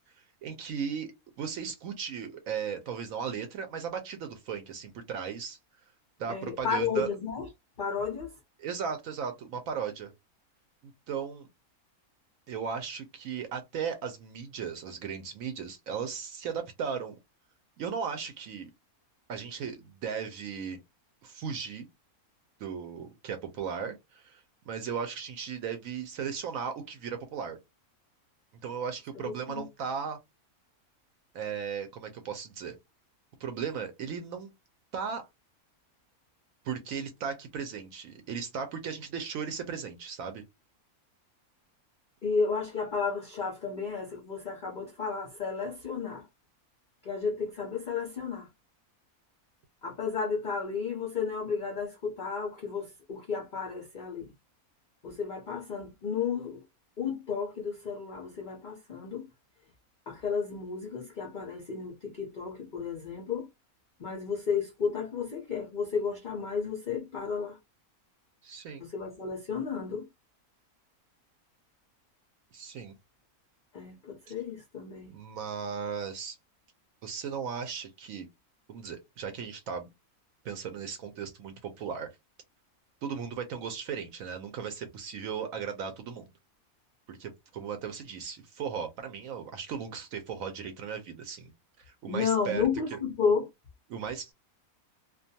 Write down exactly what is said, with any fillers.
em que você escute, é, talvez não a letra, mas a batida do funk, assim, por trás da É, propaganda. paródias, né? Paródias. Exato, exato, uma paródia. Então, eu acho que até as mídias, as grandes mídias, elas se adaptaram. E eu não acho que a gente deve fugir do que é popular, mas eu acho que a gente deve selecionar o que vira popular. Então eu acho que o problema não tá, é, como é que eu posso dizer? O problema, ele não tá porque ele tá aqui presente. Ele está porque a gente deixou ele ser presente, sabe? E eu acho que a palavra-chave também é essa que você acabou de falar, selecionar. Que a gente tem que saber selecionar. Apesar de estar ali, você não é obrigado a escutar o que, você, o que aparece ali. Você vai passando. No o toque do celular, você vai passando aquelas músicas que aparecem no TikTok, por exemplo, mas você escuta a que você quer. Que você gosta mais, você para lá. Sim, Você vai selecionando. sim. É, pode ser isso também. Mas você não acha que, vamos dizer, já que a gente está pensando nesse contexto muito popular, todo mundo vai ter um gosto diferente, né? Nunca vai ser possível agradar a todo mundo. Porque, como até você disse, forró, pra mim, eu acho que eu nunca escutei forró direito na minha vida, assim. O mais Não, perto nunca que, escutou. o mais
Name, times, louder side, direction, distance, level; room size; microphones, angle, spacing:
voice 1, 0.2-5.6 6.2-7.1 8.6-10.1 11.1-11.5 12.5-17.2 17.8-18.7 19.3-20.8 21.2-21.9 22.6-27.6 28.6-30.2 31.3-32.8 33.4-34.5 34.9-35.3 36.6-40.4 68.4-68.8 72.5-72.9 75.1-76.4 77.0-78.3 78.7-79.9 80.4-82.1 83.0-86.3 87.1-91.5 91.8-92.6 92.9-93.0 93.9-94.3, right 7 dB, 70° right, 0.9 m, -36 dB
voice 2, 6.3-7.5 7.8-8.3 29.1-29.6 42.2-46.3 47.0-48.5 49.8-54.3 55.0-56.6 57.0-59.2 60.1-63.5 64.0-67.6 68.8-70.1 73.7-75.1 92.1-93.4, left 5 dB, 55° left, 0.5 m, -32 dB
2.4 x 2.2 x 2.6 m
omnidirectional pair, 1.6 m